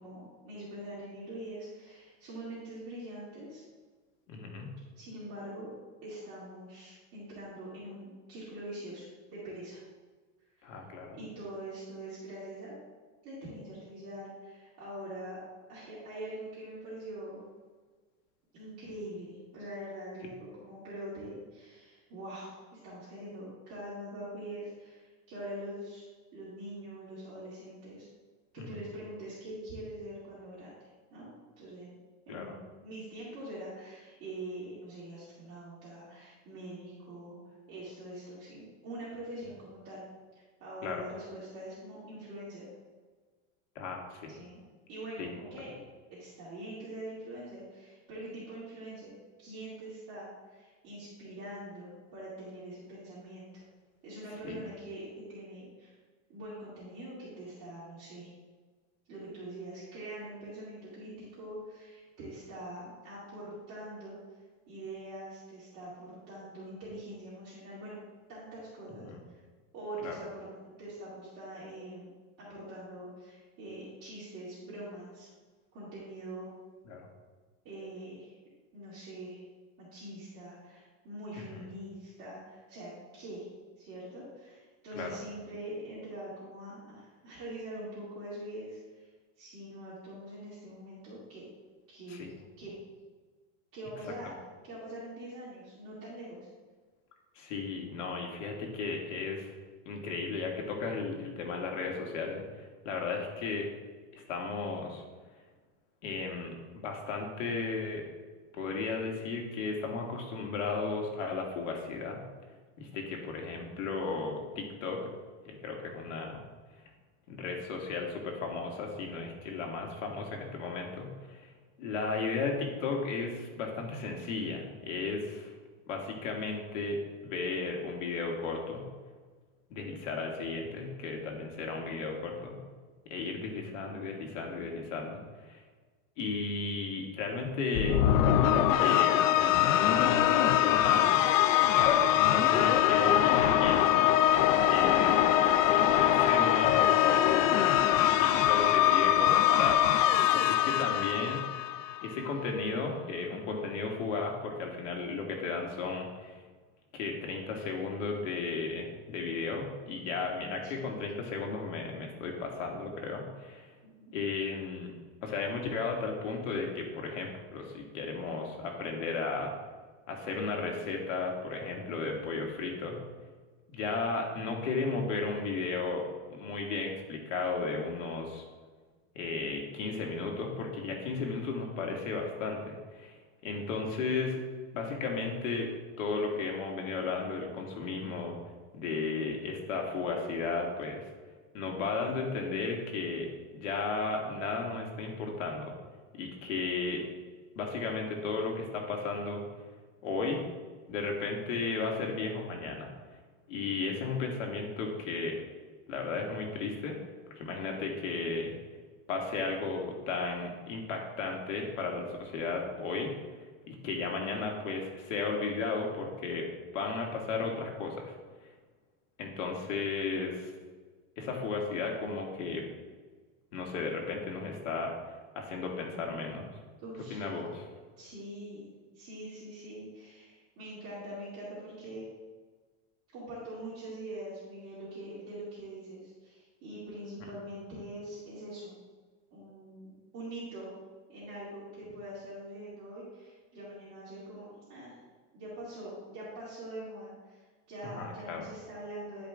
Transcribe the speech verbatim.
como mis verdades inglés, sumamente brillantes. Ujú. Sin embargo, estamos entrando en un círculo vicioso de pereza. Ah, claro. Y todo esto es gracias a la inteligencia artificial. Ahora, hay, hay algo que me pareció increíble, o sea, de verdad le Sí. digo como, pero de, wow, estamos cayendo cada vez más bajo y es que ahora los, los niños, los adolescentes, que tú les Ujú. preguntes qué quieres ser cuando grande, ¿no? Entonces, en, Claro. en mis tiempos era, eh, no sé, astronauta, médico, esto, esto, sí, una profesión como tal. Ahora la Claro. respuesta es mo- influencer, Ah, sí. ¿sí? Y bueno, Sí, ok, completamente. está bien que seas influencer, pero ¿qué tipo de influencer? ¿Quién te está inspirando para tener ese pensamiento? Es una Sí. persona que, que tiene buen contenido, que te está, no sé, lo que tú decías, creando un pensamiento crítico, te está aportando ideas, te está aportando inteligencia emocional, bueno, tantas cosas, Ujú. o te está, Claro. apor- te está aposta- eh, aportando eh, chistes, bromas, contenido, Claro. eh, no sé, machista, muy Ujú. feminista, o sea, ¿qué? ¿Cierto? Entonces Claro. siempre entraba como a, a- a revisar un poco eso y es, si no actuamos en este momento, ¿qué? ¿Qué, Sí, qué, qué va a pasar? exactamente. ¿Qué va a pasar en diez años? No tan lejos. Sí, no, y fíjate que es increíble, ya que tocas el, el tema de las redes sociales. La verdad es que estamos em, bastante, podría decir que estamos acostumbrados a la fugacidad. Viste que, por ejemplo, TikTok, que creo que es una red social súper famosa, si no es que la más famosa en este momento. La idea de TikTok es bastante sencilla. Es básicamente ver un video corto, deslizar al siguiente, que también será un video corto, e ir deslizando y deslizando y deslizando. Y realmente eh, uno funciona bastante bien aquí. Eh, lo que hacemos cuando TikTok decide comenzar es que también ese contenido es un contenido fugaz porque al final lo que te dan son que treinta segundos de, de video y ya, mira que con Sí. treinta segundos me, me estoy pasando, creo. Ujú. Em, o sea, hemos llegado a tal punto de que, por ejemplo, si queremos aprender a hacer una receta, por ejemplo, de pollo frito, ya no queremos ver un video muy bien explicado de unos eh, quince minutos, porque ya quince minutos nos parece bastante. Entonces, básicamente todo lo que hemos venido hablando del consumismo, de esta fugacidad, pues nos va dando a entender que ya nada nos está importando y que básicamente todo lo que está pasando hoy de repente va a ser viejo mañana. Y ese es un pensamiento que la verdad es muy triste, porque imagínate que pase algo tan impactante para la sociedad hoy y que ya mañana pues sea olvidado porque van a pasar otras cosas. Entonces, esa fugacidad como que, no sé, de repente nos está haciendo pensar menos. ¿Qué opinas Uf, vos? sí, sí, sí, sí. Me encanta, me encanta porque comparto muchas ideas, Miguel, de lo que, de lo que dices. Y Ujú. principalmente es, es eso, un, un hito en algo que pueda estar sucediendo hoy, ya mañana va a ser como, "Ah, ya pasó, ya pasó de moda, ya, Ajá, ya no se claro. está hablando de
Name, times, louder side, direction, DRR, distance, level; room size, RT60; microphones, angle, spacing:
voice 1, 0.0-3.6 5.0-5.7 6.0-9.8 10.6-10.7 11.1-12.8 13.2-15.4 15.7-17.4 18.5-26.1 26.3-28.1 28.5-32.0 32.3-37.4 37.7-40.0 40.6-42.7 44.3-44.6 44.9-45.8 46.1-49.1 49.4-53.5 54.0-55.9 56.3-58.3 59.1-64.2 64.7-68.0 68.3-69.4 69.7-72.1 72.4-75.3 75.7-76.5 77.6-78.3 78.7-79.4 79.8-83.5 83.8-89.1 89.4-91.5 91.9-92.2 92.6-92.8 93.7-94.3 94.6-96.4 160.7-160.8 164.0-164.1 226.8-227.2 228.0-228.7 228.9-232.1 233.1-238.8 239.3-240.7 241.1-245.0 245.3-247.4 247.7-249.3, right 1 dB, 35° right, -10 dB, 2.5 m, -44 dB
voice 2, 4.3-4.7 10.6-11.2 28.6-28.7 32.3-32.6 40.8-41.1 43.8-44.3 45.2-45.4 54.4-54.6 69.1-69.2 70.0-70.2 76.9-77.1 81.5-81.7 85.0-85.2 92.1-92.3 94.2-94.3 97.4-99.5 99.9-103.7 104.1-105.0 106.0-108.0 108.6-112.2 112.8-115.0 115.6-116.4 117.3-121.5 121.8-125.5 125.9-128.9 129.7-132.6 133.1-135.6 136.2-138.0 138.4-141.2 141.6-144.3 144.7-145.2 146.1-147.6 148.0-151.4 152.0-156.4 156.9-163.7 164.1-164.9 165.2-169.5 170.1-173.0 173.7-178.4 179.2-183.2 183.4-184.4 184.7-185.7 186.0-188.4 188.7-191.1 191.5-195.7 196.1-197.0 197.6-199.4 200.0-200.4 200.9-202.9 203.5-205.4 205.9-207.0 207.4-208.5 209.1-213.1 213.7-216.5 216.7-218.1 219.2-220.5 221.2-222.6 223.5-226.5 227.1-227.7 247.8-248.5, left 4 dB, 70° left, 1 dB, 1.9 m, -34 dB
sound 1, 137.7-152.1, left 12 dB, 85° left, 0.6 m, -23 dB
10.5 x 5.0 x 3.6 m, 1.4 s
supercardioid pair, 155°, 38 cm